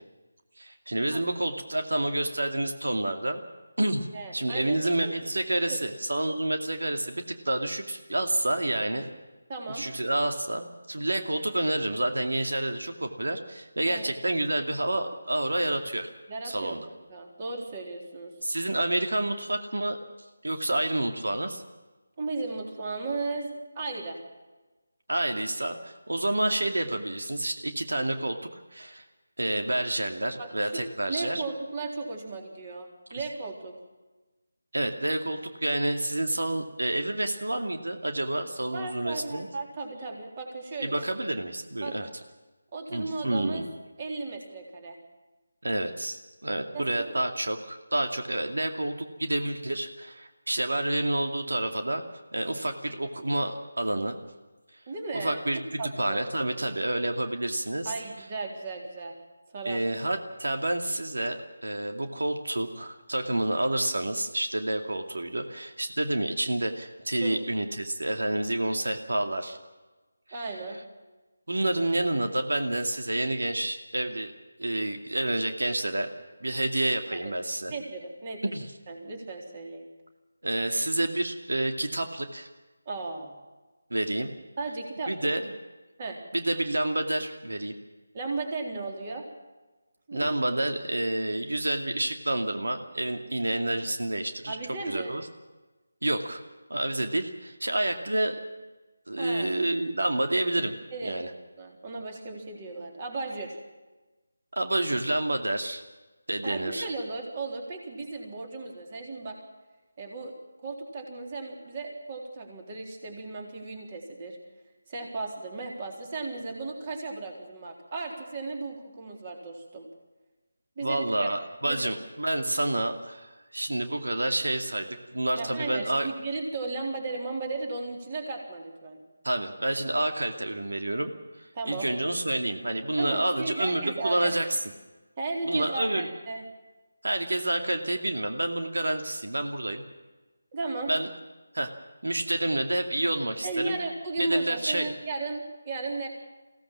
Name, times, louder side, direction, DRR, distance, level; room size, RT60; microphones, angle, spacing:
voice 1, 0.6-3.4 3.8-4.0 4.3-9.1 9.7-16.1 16.4-16.8 18.4-20.0 20.4-21.6 25.1-29.0 29.4-31.4 33.1-33.2 34.7-39.5 40.8-42.1 42.9-43.7 45.6-52.0 52.3-54.2 55.1-55.6 56.0-57.9 59.6-61.4 61.6-69.6 71.5-74.3 74.6-76.1 76.4-77.7 78.5-78.7 80.4-82.5 83.9-84.3 85.1-85.5 86.3-87.8 90.1-94.6 94.8-95.2 96.0-96.4 96.7-98.4 99.1-100.8 101.0-101.3 104.6-105.8 106.3-106.9 120.8-126.1 129.2-131.1 131.4-134.4 135.5-136.1 137.0-139.8 140.9-141.1 141.5-141.7 142.0-143.8 144.2-144.9, right 1 dB, 85° right, 5 dB, 2.4 m, -29 dB
voice 2, 4.1-5.1 5.7-5.8 9.5-9.9 13.9-14.1 16.3-16.8 17.1-18.3 22.2-24.2 30.4-30.8 31.1-33.8 38.7-41.1 41.8-42.1 42.7-43.7 44.0-45.0 46.7-47.1 54.9-56.3 57.8-59.2 59.5-59.8 67.2-67.4 70.3-70.8 77.7-78.4 78.9-79.9 82.9-83.5 84.6-85.3 86.0-86.2 88.1-89.2 90.1-90.3 94.5-95.1 99.2-99.5 100.9-103.6 106.4-109.4 110.0-110.3 110.6-114.4 114.9-119.9 120.8-121.3 121.7-121.8 125.3-129.0 131.5-131.9 133.0-134.4 135.2-136.4 140.5-140.9 143.4-146.1, right 3 dB, 30° right, 2 dB, 3.8 m, -35 dB
23.0 x 17.0 x 7.4 m, 1.2 s
figure-of-eight pair, 170°, 0 cm